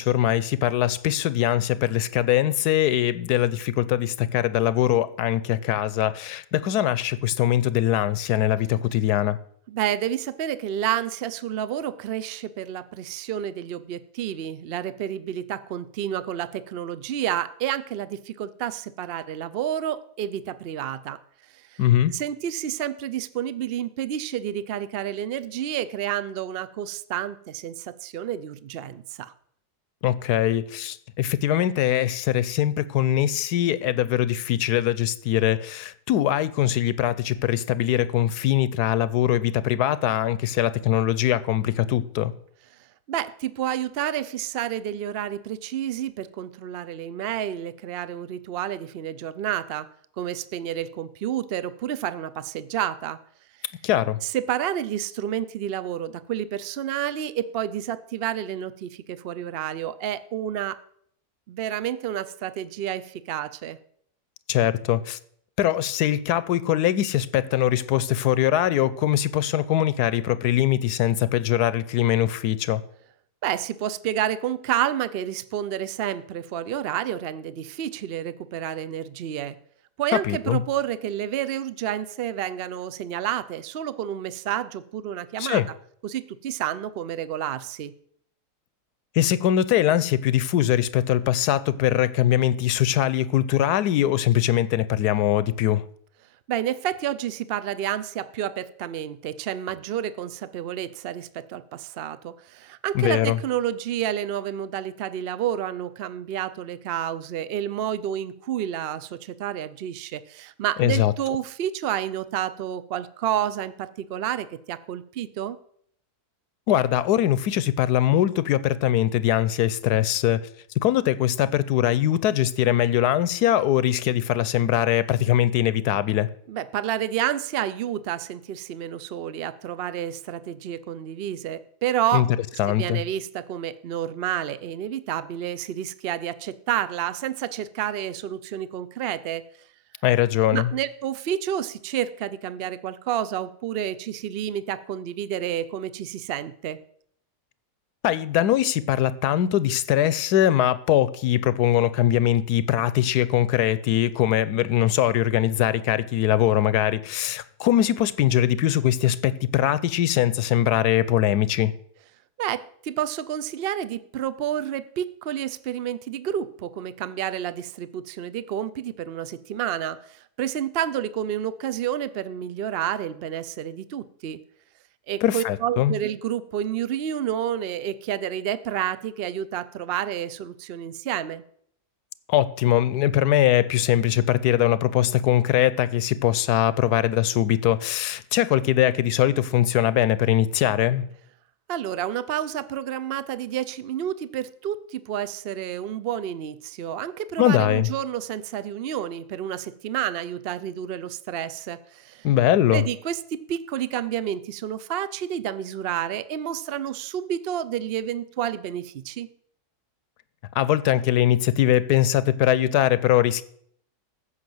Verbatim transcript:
Ormai si parla spesso di ansia per le scadenze e della difficoltà di staccare dal lavoro anche a casa. Da cosa nasce questo aumento dell'ansia nella vita quotidiana? Beh, devi sapere che l'ansia sul lavoro cresce per la pressione degli obiettivi, la reperibilità continua con la tecnologia e anche la difficoltà a separare lavoro e vita privata. Mhm. Sentirsi sempre disponibili impedisce di ricaricare le energie, creando una costante sensazione di urgenza. Ok, effettivamente essere sempre connessi è davvero difficile da gestire. Tu hai consigli pratici per ristabilire confini tra lavoro e vita privata, anche se la tecnologia complica tutto? Beh, ti può aiutare a fissare degli orari precisi per controllare le email e creare un rituale di fine giornata, come spegnere il computer oppure fare una passeggiata. Chiaro? Separare gli strumenti di lavoro da quelli personali e poi disattivare le notifiche fuori orario è una veramente una strategia efficace. Certo. Però se il capo o i colleghi si aspettano risposte fuori orario, come si possono comunicare i propri limiti senza peggiorare il clima in ufficio? Beh, si può spiegare con calma che rispondere sempre fuori orario rende difficile recuperare energie. Puoi anche Capito? proporre che le vere urgenze vengano segnalate solo con un messaggio oppure una Sì. chiamata, così tutti sanno come regolarsi. E secondo te l'ansia è più diffusa rispetto al passato per cambiamenti sociali e culturali o semplicemente ne parliamo di più? Beh, in effetti oggi si parla di ansia più apertamente, c'è maggiore consapevolezza rispetto al passato. Anche la Vero. tecnologia e le nuove modalità di lavoro hanno cambiato le cause e il modo in cui la società reagisce. Ma nel tuo Esatto. ufficio hai notato qualcosa in particolare che ti ha colpito? Guarda, ora in ufficio si parla molto più apertamente di ansia e stress. Secondo te questa apertura aiuta a gestire meglio l'ansia o rischia di farla sembrare praticamente inevitabile? Beh, parlare di ansia aiuta a sentirsi meno soli, a trovare strategie condivise, però se Interessante. viene vista come normale e inevitabile si rischia di accettarla senza cercare soluzioni concrete. Hai ragione. Ma nel tuo ufficio si cerca di cambiare qualcosa oppure ci si limita a condividere come ci si sente? Sai, da noi si parla tanto di stress, ma pochi propongono cambiamenti pratici e concreti, come, non so, riorganizzare i carichi di lavoro magari. Come si può spingere di più su questi aspetti pratici senza sembrare polemici? Beh, ti posso consigliare di proporre piccoli esperimenti di gruppo, come cambiare la distribuzione dei compiti per una settimana, presentandoli come un'occasione per migliorare il benessere di tutti. E Perfetto. coinvolgere il gruppo in riunione e chiedere idee pratiche aiuta a trovare soluzioni insieme. Ottimo, mhmm, per me è più semplice partire da una proposta concreta che si possa provare da subito. C'è qualche idea che di solito funziona bene per iniziare? Allora, una pausa programmata di dieci minuti per tutti può essere un buon inizio. Anche Ma provare un dai, giorno senza riunioni per una settimana aiuta a ridurre lo stress. Vedi, bello. questi piccoli cambiamenti sono facili da misurare e mostrano subito degli eventuali benefici. A volte anche le iniziative pensate per aiutare però rischiano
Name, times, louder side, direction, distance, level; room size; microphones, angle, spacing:
voice 1, 0.0-9.4 21.8-22.2 30.0-42.3 53.8-54.2 64.5-65.2 65.6-72.8 80.1-80.6 85.4-85.7 89.2-95.8 102.9-103.4 110.8-111.1 116.7-120.4 120.8-126.3 132.1-132.3 132.6-133.0 140.0-140.7 148.0-161.7 175.2-175.9 182.3-191.1 197.4-197.9 202.2-202.9 210.6-213.4, left 12 dB, 80° left, 1.2 m, -22 dB
voice 2, 9.7-21.2 21.5-21.8 22.1-29.3 43.1-49.9 50.2-53.2 54.2-60.8 61.5-63.8 73.4-79.6 80.0-85.6 86.0-87.9 96.5-115.6 126.5-132.3 132.7-139.4 140.5-146.8 162.4-174.4 175.1-181.4 191.7-202.3 202.7-209.3, right 11 dB, 60° right, 0.6 m, -29 dB
14.5 x 5.7 x 7.8 m
omnidirectional pair, 1.7 m